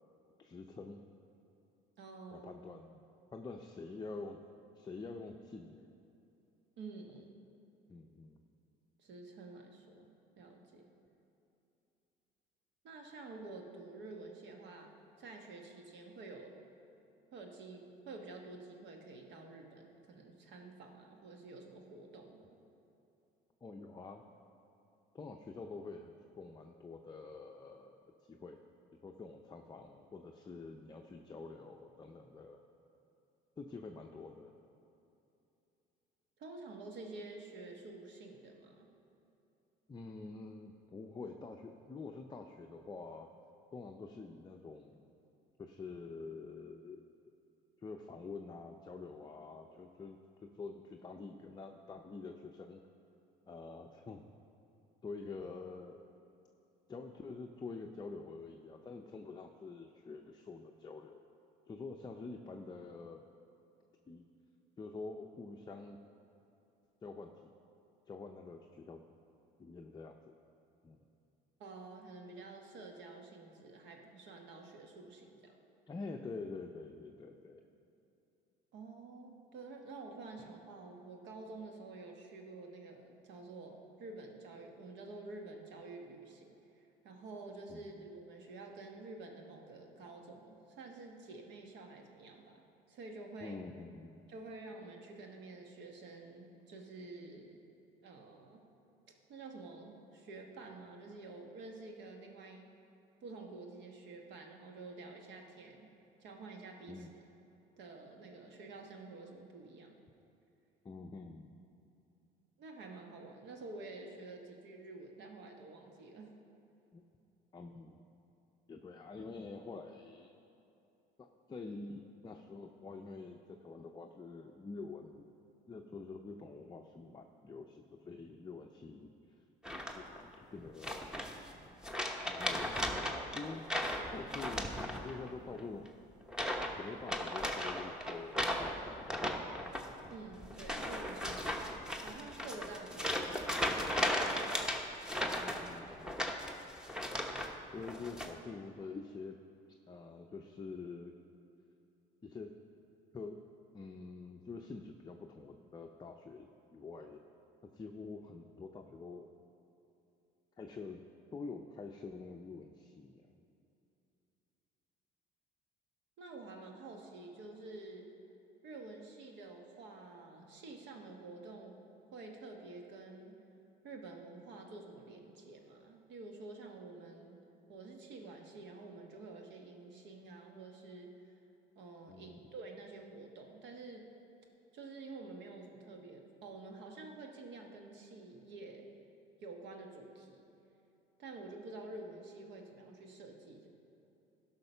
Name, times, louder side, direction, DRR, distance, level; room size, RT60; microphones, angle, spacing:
voice 1, 0.4-1.0 2.3-4.4 4.8-6.0 7.9-8.4 23.6-24.2 25.1-28.6 28.9-32.6 33.6-34.6 39.9-43.3 43.7-45.1 45.6-47.1 47.8-52.8 53.5-54.2 55.0-56.0 56.9-61.2 61.7-63.2 64.1-64.3 64.8-66.0 67.0-67.5 68.1-69.0 69.6-70.3 70.8-71.0 75.9-77.6 80.4-80.5 87.7-87.8 93.4-94.2 106.9-107.1 110.8-111.6 116.9-117.0 117.5-118.0 118.7-120.4 121.2-125.3 125.7-129.4 129.8-131.1 132.3-133.7 134.1-135.9 136.7-139.2 145.3-146.2 147.7-149.4 149.9-151.1 152.2-152.5 153.1-153.4 153.7-157.2 157.6-159.3 160.6-161.0 161.3-163.3 182.1-182.4, left 4 dB, 20° left, 3 dB, 0.5 m, -47 dB
voice 2, 2.0-2.5 6.8-7.3 9.0-10.1 10.4-10.8 12.8-16.6 17.3-22.6 36.4-38.9 71.6-75.5 78.7-92.6 92.9-93.6 94.3-97.6 98.0-98.7 99.3-102.7 103.2-105.9 106.2-107.3 107.8-110.0 112.6-116.3 140.1-144.4 166.2-168.1 168.6-171.8 172.1-173.4 173.8-177.4 177.7-181.3 181.7-184.1 184.7-188.9 189.4-190.4 191.2-193.7, right 3 dB, 70° right, 3 dB, 1.3 m, -49 dB
sound 1, 129.6-130.2 130.8-131.5 131.8-135.3 135.5-135.9 136.3-136.7 137.0-147.5 147.8-148.3, left 1 dB, 5° right, 1.0 m, -37 dB
12.0 x 5.8 x 5.5 m, 2.8 s
supercardioid pair, 90°, 19 cm